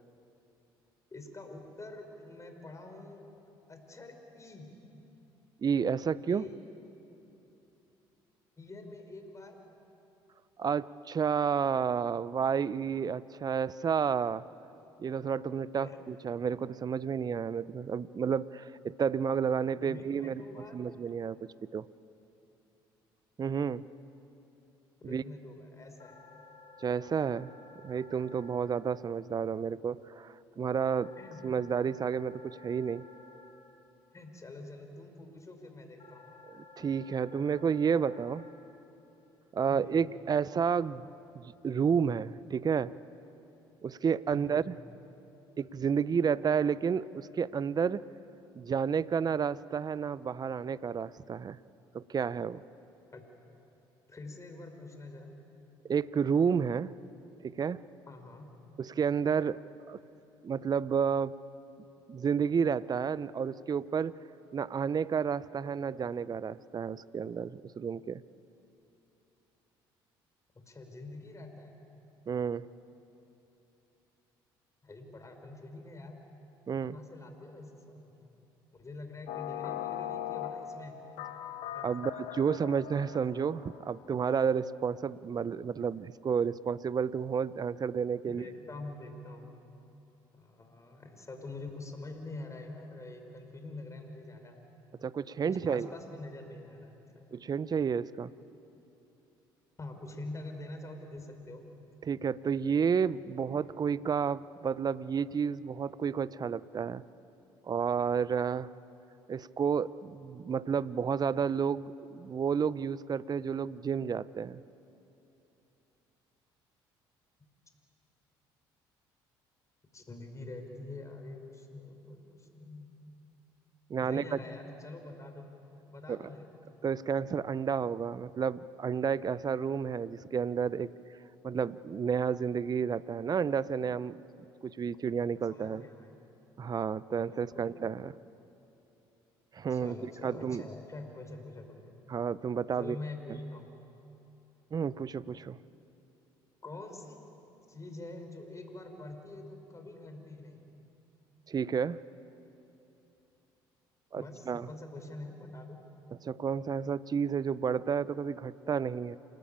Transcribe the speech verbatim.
इसका उत्तर मैं पढ़ा हूं अक्षर ई। ई ऐसा क्यों? ईयर में एक बार। अच्छा वाई ई, अच्छा ऐसा। ये तो थोड़ा तुमने टफ पूछा, मेरे को तो समझ में नहीं आया। मैं तो अब मतलब इतना दिमाग लगाने पे भी मेरे को समझ में नहीं आया कुछ भी। तो हम्म हम्म वीक में दो बार ऐसा है। अच्छा ऐसा है। भाई तुम तो बहुत ज्यादा समझदार हो, मेरे को तुम्हारा समझदारी से आगे मैं तो कुछ है ही नहीं। चलो चलो तुम पूछो फिर मैं देखता हूँ। ठीक है, तुम मेरे को ये बताओ, आ, एक ऐसा रूम है, ठीक है, उसके अंदर एक जिंदगी रहता है, लेकिन उसके अंदर जाने का ना रास्ता है ना बाहर आने का रास्ता है, तो क्या है वो? फिर से एक बार पूछना चाहे। एक रूम है, ठीक है, उसके अंदर मतलब जिंदगी रहता है और उसके ऊपर ना आने का रास्ता है ना जाने का रास्ता है उसके अंदर, उस रूम के। अच्छा जिंदगी रहता है। हम्म बड़ा कंफ्यूजिंग है यार। कहाँ से लाते हो ऐसे सब? मुझे लग रहा है कि डिग्री वगैरह नहीं किया होगा इसमें। अब जो समझना है समझो। अब तुम्हारा रिस्पॉन्सिबल मतलब इसको रिस्पॉन्सिबल तुम हो आंसर देने के लिए। देखता हूँ देखता हूँ। ऐसा तो मुझे कुछ समझ नहीं आ रहा है यार, कंफ्यूजिंग लग रहा है मुझे ज्यादा। अच्छा कुछ हिंट चाहिए? आसपास में नजर नहीं आ रहा। कुछ हिंट चाहिए इसका? हाँ कुछ हिंट अगर देना चाहो तो दे सकते हो। ठीक है, तो ये बहुत कोई का मतलब ये चीज़ बहुत कोई को अच्छा लगता है और इसको मतलब बहुत ज़्यादा लोग वो लोग यूज़ करते हैं जो लोग जिम जाते हैं। जिंदगी रहती है आगे कुछ आने का। चलो बता दो बता दो। तो इसका आंसर अंडा होगा। मतलब अंडा एक ऐसा रूम है जिसके अंदर एक मतलब नया जिंदगी रहता है ना, अंडा से नया कुछ भी चिड़िया निकलता है। हाँ तो आंसर इसका अंडा है। हम्म देखा तुम। हाँ तुम बता भी। हम्म पूछो पूछो। कौन सी चीज है जो एक बार बढ़ती है तो कभी घटती नहीं? ठीक है अच्छा। बस सा क्वेश्चन है, बता दो। अच्छा कौन सा ऐसा चीज है जो बढ़ता है तो कभी घटता नहीं है?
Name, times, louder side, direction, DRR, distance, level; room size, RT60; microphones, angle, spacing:
voice 1, 1.1-3.3 3.7-4.7 6.3-6.5 8.6-9.6 15.8-16.0 19.8-20.8 25.0-26.2 31.2-31.4 34.1-36.3 39.7-40.0 44.3-44.6 53.1-53.2 54.1-55.4 58.1-58.5 70.5-71.7 74.8-76.2 76.8-78.3 78.8-81.0 81.7-82.3 88.2-89.5 90.3-94.6 95.4-97.3 99.8-101.7 119.9-122.9 124.0-125.5 125.9-126.5 135.5-136.1 137.3-137.7 139.7-141.9 142.8-143.7 146.6-147.2 147.7-150.6 154.2-155.8, left 2 dB, 25° left, 5 dB, 4.9 m, -45 dB
voice 2, 5.6-6.4 10.6-14.4 15.0-20.4 20.7-21.4 21.7-21.9 23.4-23.8 25.0-25.2 26.8-27.5 27.8-31.1 31.4-33.0 36.4-38.4 39.5-41.1 41.3-42.9 43.8-44.8 45.6-48.0 48.5-51.6 51.9-52.6 55.9-56.9 57.4-57.8 58.8-59.6 59.9-60.0 60.4-61.3 62.1-64.1 64.5-68.2 72.3-72.7 76.7-77.0 81.8-88.4 95.0-95.9 97.3-98.3 102.0-107.0 107.7-108.7 109.3-114.6 123.9-124.2 126.1-126.3 126.8-130.9 131.4-134.2 134.6-135.9 136.6-138.2 139.5-140.7 142.1-143.0 144.7-145.6 151.5-152.0 154.1-154.7 156.2-159.2, right 6 dB, 35° right, 18 dB, 0.7 m, -31 dB
Telefono - Pure Data, 26.0-28.5 31.0-33.5 36.0-38.5, left 3 dB, 45° left, 2.9 m, -54 dB
sound 1, 79.3-83.8, left 11 dB, 70° left, 1.5 m, -40 dB
28.0 x 18.5 x 8.8 m, 2.9 s
hypercardioid pair, 65°, 11 cm